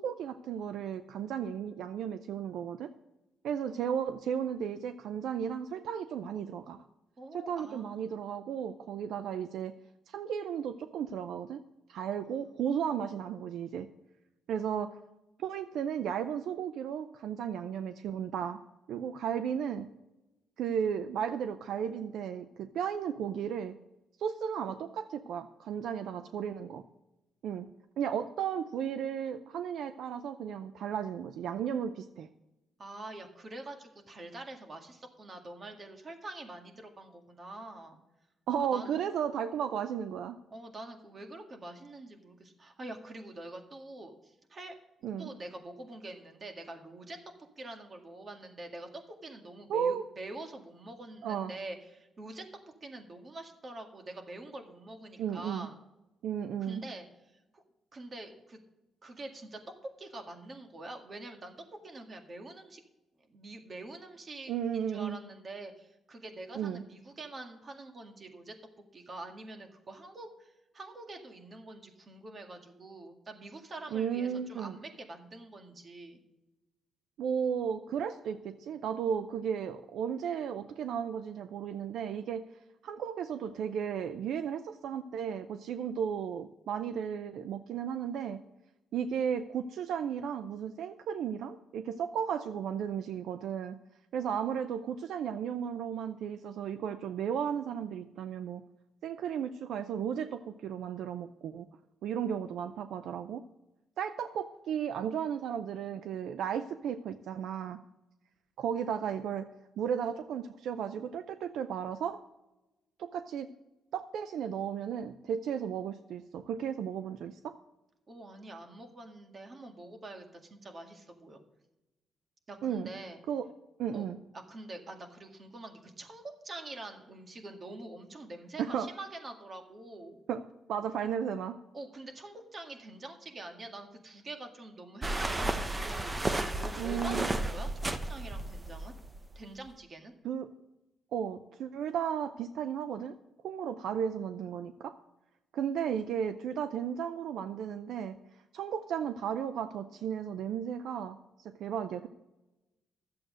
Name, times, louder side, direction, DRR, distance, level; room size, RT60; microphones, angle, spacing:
voice 1, 0.0-2.9 3.4-6.8 7.3-9.7 10.1-11.6 11.9-13.9 14.5-15.0 15.4-18.6 18.9-19.9 20.6-23.8 24.2-26.8 27.4-27.7 28.0-32.3 38.5-40.4 45.0-45.3 49.7-50.0 51.2-51.5 55.2-55.7 56.2-56.8 64.5-65.2 66.5-66.8 73.9-74.8 77.2-82.5 82.8-88.4 88.9-93.8 94.1-98.6 99.0-101.7 102.0-103.4 104.0-107.8 108.6-109.5 109.8-112.2 113.0-113.5 113.9-117.6 122.6-122.9 123.3-123.5 123.8-124.2 128.6-128.9 130.3-130.4 130.7-131.6 136.8-137.3 140.2-140.5 141.1-143.2 143.4-145.0 145.5-148.2 148.5-152.1, right 8 dB, 80° right, 11 dB, 0.5 m, -34 dB
voice 2, 7.2-8.1 12.4-12.6 32.8-38.0 38.6-38.9 40.5-44.8 45.2-52.5 52.8-55.8 56.6-57.1 57.5-57.6 57.9-58.6 59.0-59.6 60.0-61.6 61.8-62.8 63.3-68.5 68.9-76.2 118.1-121.4 122.5-123.2 123.9-124.1 124.3-130.2 131.7-136.2 136.6-138.9 139.4-140.1, right 2 dB, 40° right, 4 dB, 1.9 m, -45 dB
sound 1, 135.0-139.4, right 2 dB, 20° right, 0.9 m, -33 dB
12.0 x 7.7 x 6.3 m, 1.0 s
cardioid pair, 80°, 0 cm